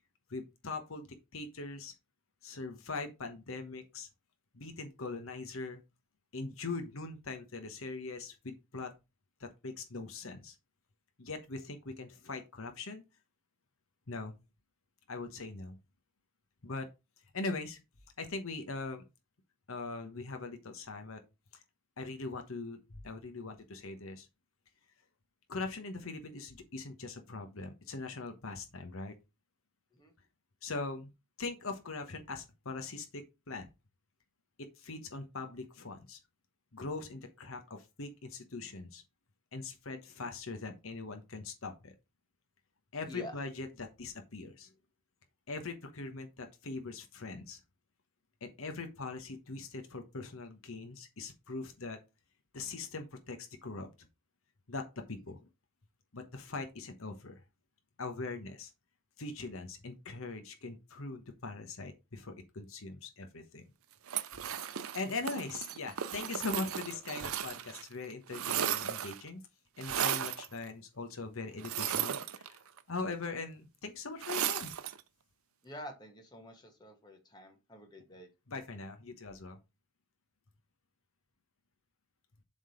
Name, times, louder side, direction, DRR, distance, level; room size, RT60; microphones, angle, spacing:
voice 1, 0.3-1.9 2.4-4.1 4.5-5.8 6.3-8.9 9.4-10.5 11.2-13.0 14.1-14.3 15.1-15.8 16.6-16.9 17.3-17.8 18.2-19.0 19.7-21.2 21.5-21.6 22.0-24.3 25.5-29.1 30.6-31.1 31.4-33.7 34.6-36.2 36.7-39.0 39.5-41.9 42.9-44.7 45.5-47.6 48.4-52.0 52.5-53.9 54.7-55.4 56.1-57.3 58.0-58.7 59.2-63.6 64.9-69.4 69.8-72.6 72.9-74.7 78.5-79.6, left 3 dB, 75° left, 5 dB, 1.2 m, -41 dB
sound 1, 64.1-67.8 68.1-69.3 69.8-70.5 71.6-72.8 74.2-75.0, right 10 dB, 85° right, 0.6 m, -35 dB
voice 2, 75.6-78.3, left 1 dB, 20° left, 3 dB, 1.7 m, -47 dB
7.6 x 3.9 x 5.0 m, 0.25 s
head